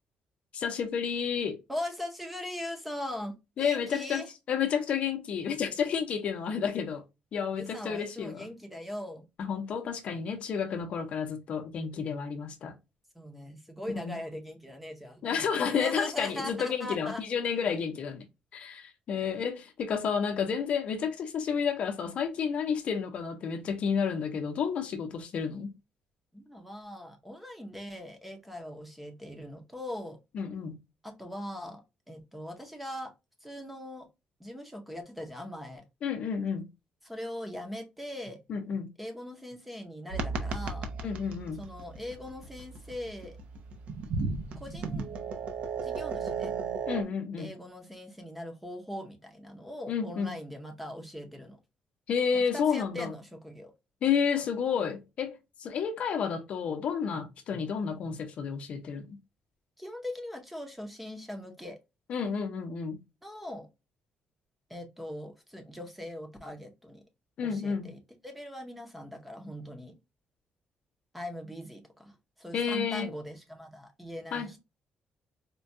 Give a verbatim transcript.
久しぶり。お久しぶり、ゆうさん。ね、元気？めちゃくちゃ、え、めちゃくちゃ元気。めちゃくちゃ元気っていうのもあれだけど。いや、めちゃくちゃゆうさんはい嬉しいわ。つも元気だよ。あ、本当確かにね、中学の頃からずっと元気ではありました。そうね、すごい長い間元気だね、じゃあそうだね、確かに、ずっと元気だわ。にじゅうねんぐらい元気だね。えーえ、てかさ、なんか全然、めちゃくちゃ久しぶりだからさ、最近何してるのかなってめっちゃ気になるんだけど、どんな仕事してるの？今はオンラインで英会話を教えているのと、うんうん。あとは、えっと、私が普通の事務職やってたじゃん、前。うんうんうん。それをやめて、うんうん。英語の先生になれたから、うんうんうん。その英語の先生、個人事業主でうんうんう英ん。語の先生になる方法みたいなのをうんオンうん。ラインでまた教えてるの。へえ、2そうなんだ。つやってんの、職業。ええ、すごい。え、そ英会話だと、どんな人にどんなコンセプトで教えてる基本的には超初心者向けのうんうんうんうん。の、えっと、普通に女性をターゲットに教うんうえてん。いて、レベルは皆さんだから本当に I'm busy とか、そういう三単へえ、語でしかまだ言えなはいい人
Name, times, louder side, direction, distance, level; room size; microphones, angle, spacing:
voice 1, 0.5-1.6 3.6-7.0 7.3-8.5 9.4-12.8 14.0-14.2 15.2-18.3 18.5-25.7 30.3-30.8 36.0-36.7 38.5-38.9 41.0-41.6 46.9-47.5 49.9-50.3 52.1-53.1 54.0-59.2 62.1-63.0 67.4-67.9 72.5-73.1 74.3-74.6, left 6 dB, 45° left, 0.6 m, -31 dB
voice 2, 1.7-4.3 7.5-9.3 13.1-15.2 15.6-17.2 26.3-30.2 31.0-33.1 33.4-34.1 34.4-35.8 37.0-38.4 39.0-40.9 41.6-43.4 44.6-45.0 45.8-46.5 47.4-51.6 52.3-53.7 59.8-61.8 63.2-63.7 64.7-67.0 67.4-69.9 71.1-74.6, left 1 dB, 5° right, 0.6 m, -40 dB
mysterious mic noise, 40.1-47.0, right 4 dB, 55° right, 0.6 m, -35 dB
4.4 x 2.2 x 2.5 m
cardioid pair, 175°, 3 cm